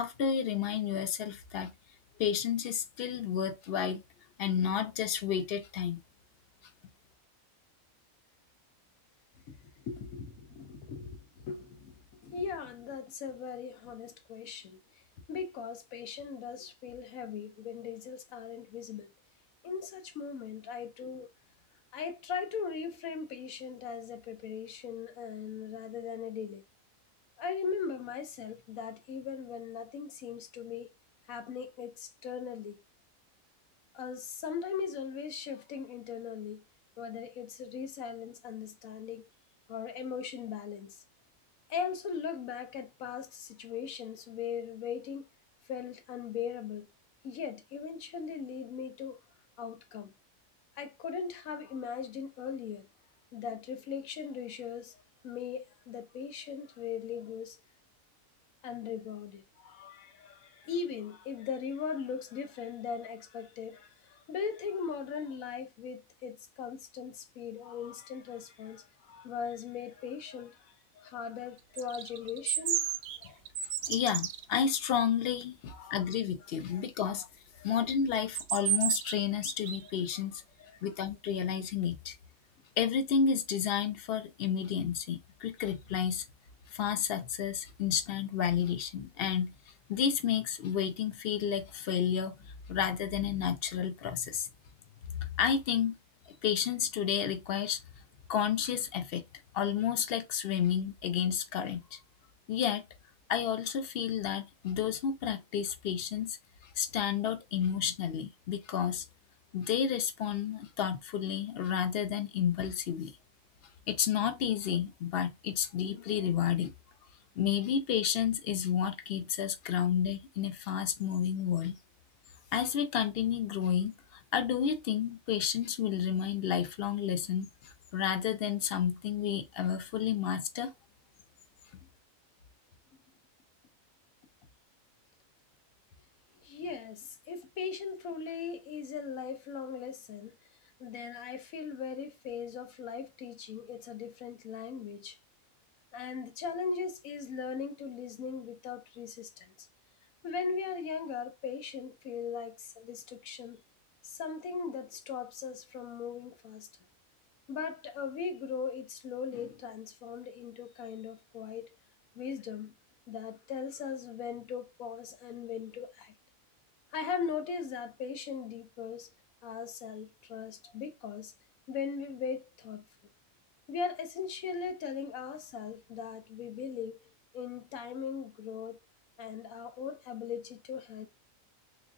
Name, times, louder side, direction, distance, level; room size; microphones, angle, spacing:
voice 1, 0.0-1.7 2.2-4.0 4.4-6.0 73.9-77.2 77.6-80.4 80.8-82.2 82.8-86.2 86.7-89.5 89.9-94.5 95.2-95.9 96.3-97.8 98.3-99.2 99.5-102.0 102.5-102.8 103.3-106.4 106.8-109.0 109.5-113.1 113.9-116.7 117.4-121.7 122.5-130.7, left 8 dB, 60° left, 0.6 m, -31 dB
voice 2, 9.9-15.0 15.3-19.1 19.6-21.3 21.9-26.6 27.4-30.9 31.3-32.8 33.9-36.6 37.0-39.3 39.7-41.0 41.7-45.2 45.6-46.9 47.2-49.2 49.6-50.1 50.8-52.9 53.3-57.6 58.6-72.9 73.2-73.4 75.7-76.2 76.7-76.8 77.2-77.3 77.6-77.7 79.8-80.9 136.4-140.3 140.6-145.2 145.9-149.7 150.2-153.6 154.0-156.7 157.5-161.7 162.2-162.7 163.1-166.1 166.9-169.1 169.4-171.3 171.7-172.8 173.7-177.0 177.3-178.8 179.2-181.1, left 6 dB, 90° left, 1.2 m, -39 dB
sound 1, 71.8-74.4 78.2-79.2 79.4-79.9, right 11 dB, 85° right, 1.0 m, -31 dB
3.5 x 3.1 x 2.5 m
omnidirectional pair, 1.4 m